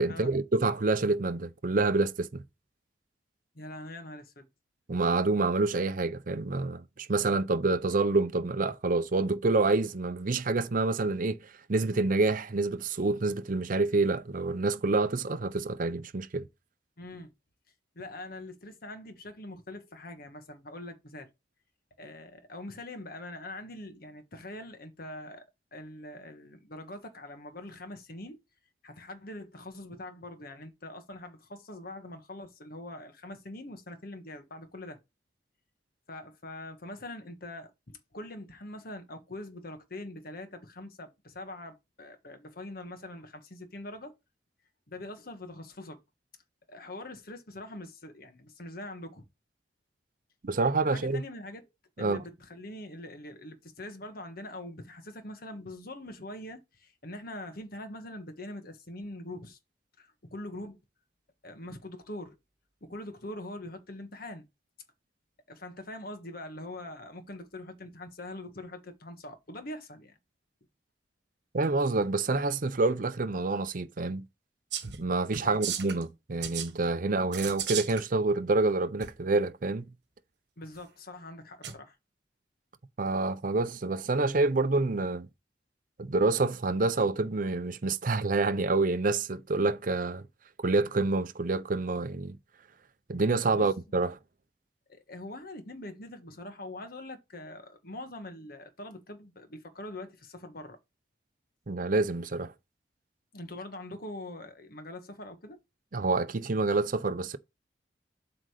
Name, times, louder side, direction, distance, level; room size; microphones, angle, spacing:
voice 1, 0.0-2.4 4.9-11.4 11.7-16.5 50.4-51.2 52.0-52.2 71.5-74.3 75.0-79.9 83.0-85.3 86.0-90.2 90.6-92.4 93.1-94.1 101.7-102.5 105.9-107.4, right 3 dB, 50° right, 0.6 m, -27 dB
voice 2, 3.5-4.5 17.0-17.3 17.9-21.3 22.0-25.4 25.7-28.4 28.8-35.0 36.1-44.1 44.9-46.0 46.7-49.2 50.9-51.6 52.0-59.6 60.0-60.8 61.4-62.4 62.8-64.5 65.5-70.2 75.4-75.6 80.6-81.9 93.5-93.7 94.9-100.8 103.3-105.6, left 1 dB, 55° left, 1.5 m, -43 dB
sound 1, 74.7-75.0 75.3-76.0 76.4-76.7 77.3-78.0 79.0-79.1 81.6-81.8, right 9 dB, 70° right, 1.4 m, -34 dB
7.9 x 3.8 x 5.0 m
head